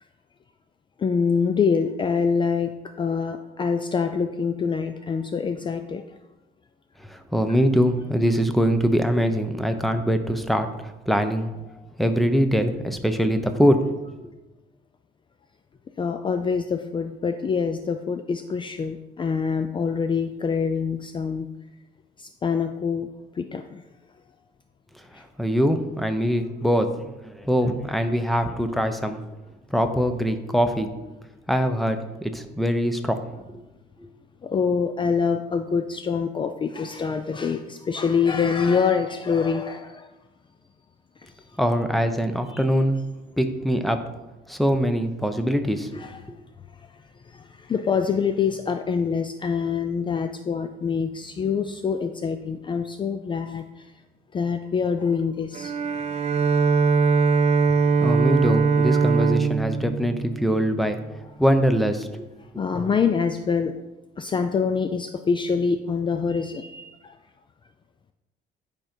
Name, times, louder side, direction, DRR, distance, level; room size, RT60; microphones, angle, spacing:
voice 1, 1.0-6.0 11.7-11.8 16.0-21.5 22.2-23.1 23.3-23.8 25.1-25.2 34.4-40.1 41.2-41.3 42.5-42.6 45.9-46.3 47.2-53.9 54.3-55.7 62.6-63.7 64.2-67.2, left 6 dB, 30° left, 8 dB, 0.5 m, -25 dB
voice 2, 7.0-10.7 11.1-11.5 12.0-14.0 25.1-29.2 29.7-30.9 31.5-33.2 33.5-33.6 34.0-34.1 41.6-43.0 43.4-44.0 44.5-46.1 58.0-61.0 61.4-62.3, equal, ahead, 7 dB, 0.8 m, -23 dB
Bowed string instrument, 55.5-61.1, right 5 dB, 40° right, 0.6 m, -21 dB
10.5 x 5.2 x 4.4 m, 1.0 s
cardioid pair, 110°, 17 cm